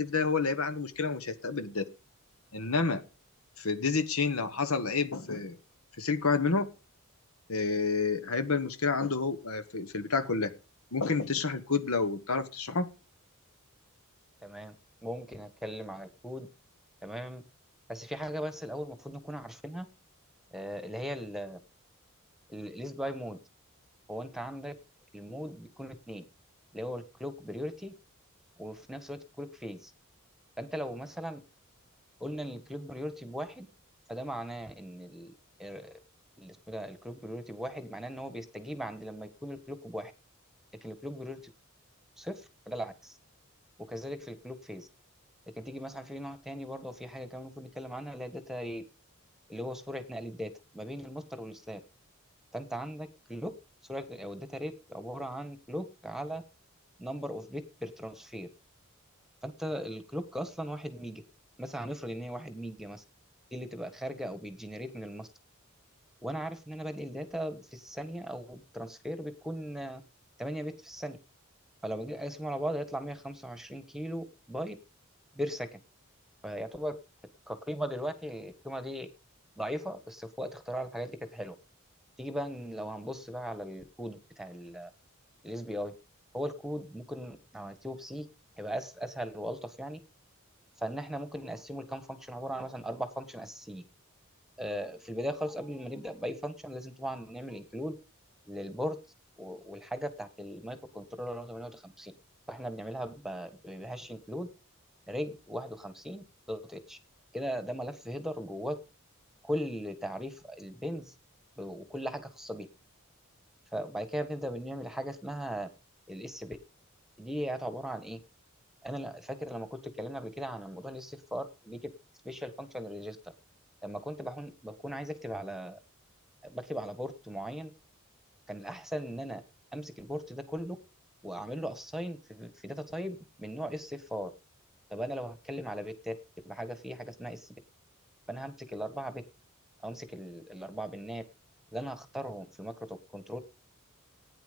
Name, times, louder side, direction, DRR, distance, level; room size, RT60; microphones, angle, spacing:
voice 1, 0.0-1.9 2.5-3.0 3.6-5.6 6.0-6.7 7.5-10.5 10.9-12.9, left 4 dB, 75° left, 10 dB, 1.3 m, -29 dB
voice 2, 14.4-14.7 15.0-16.5 17.0-17.4 17.9-19.8 20.5-21.6 22.5-23.4 24.1-24.7 25.1-26.2 26.7-27.9 28.6-29.9 30.6-31.4 32.2-33.7 34.1-35.3 35.6-35.9 36.4-40.1 40.8-41.5 42.2-43.2 43.9-44.9 45.6-48.8 49.5-51.8 52.5-53.5 53.9-56.4 57.0-58.5 59.4-61.2 61.6-63.0 63.5-65.3 66.2-70.0 70.4-71.2 71.8-74.7 75.3-75.8 76.4-77.0 77.5-79.1 79.6-81.5 82.2-84.9 85.4-85.9 86.3-88.3 88.6-90.0 90.8-93.8 94.6-97.9 98.5-99.0 99.4-102.1 102.5-104.5 105.1-107.0 107.3-108.8 109.4-111.1 111.6-112.7 113.7-115.7 116.1-116.6 117.2-118.2 118.8-121.8 122.2-123.2 123.8-125.8 126.4-127.7 128.5-129.4 129.7-130.8 131.2-134.3 134.9-136.2 136.4-137.6 138.3-139.2 139.8-141.2 141.7-143.4, equal, ahead, 9 dB, 1.4 m, -38 dB
15.0 x 9.5 x 5.1 m, 0.32 s
head